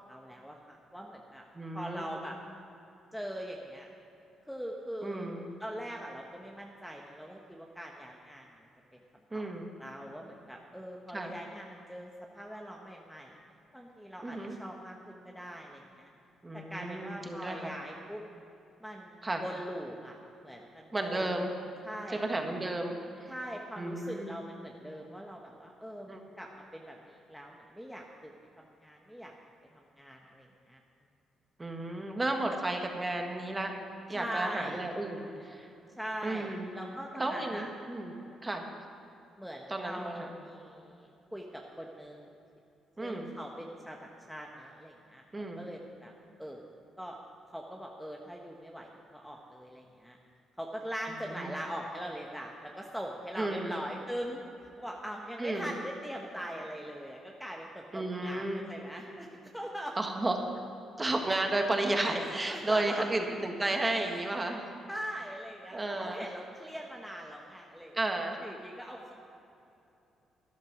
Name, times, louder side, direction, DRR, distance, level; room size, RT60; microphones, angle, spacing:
voice 1, 0.1-1.4 1.7-2.4 3.1-3.9 4.4-5.3 5.6-8.5 9.3-9.5 9.8-13.4 13.7-16.1 16.5-18.2 18.8-20.1 20.4-21.4 21.8-22.2 23.3-29.3 29.7-30.8 34.1-34.9 36.0-37.7 39.4-42.3 43.0-46.1 46.4-46.6 47.0-47.2 47.5-50.2 50.6-54.4 54.8-59.3 59.5-60.0 62.2-63.1 64.0-64.2 64.9-68.0 68.4-69.1, equal, ahead, -1 dB, 1.1 m, -42 dB
voice 2, 1.5-2.2 5.0-5.5 9.3-9.7 11.1-11.3 14.2-14.5 16.4-17.7 19.2-19.4 20.9-21.5 22.1-23.3 23.8-24.3 26.1-26.2 31.6-33.7 34.1-35.7 36.2-36.7 37.1-38.1 38.4-38.6 39.7-40.3 43.0-43.3 45.3-45.7 51.2-51.6 53.4-53.7 55.4-55.7 57.9-58.6 60.0-60.4 61.0-64.6 65.7-66.2 67.9-68.4, right 2 dB, 20° right, 3 dB, 1.6 m, -33 dB
12.5 x 10.5 x 6.2 m, 2.8 s
cardioid pair, 90°, 0 cm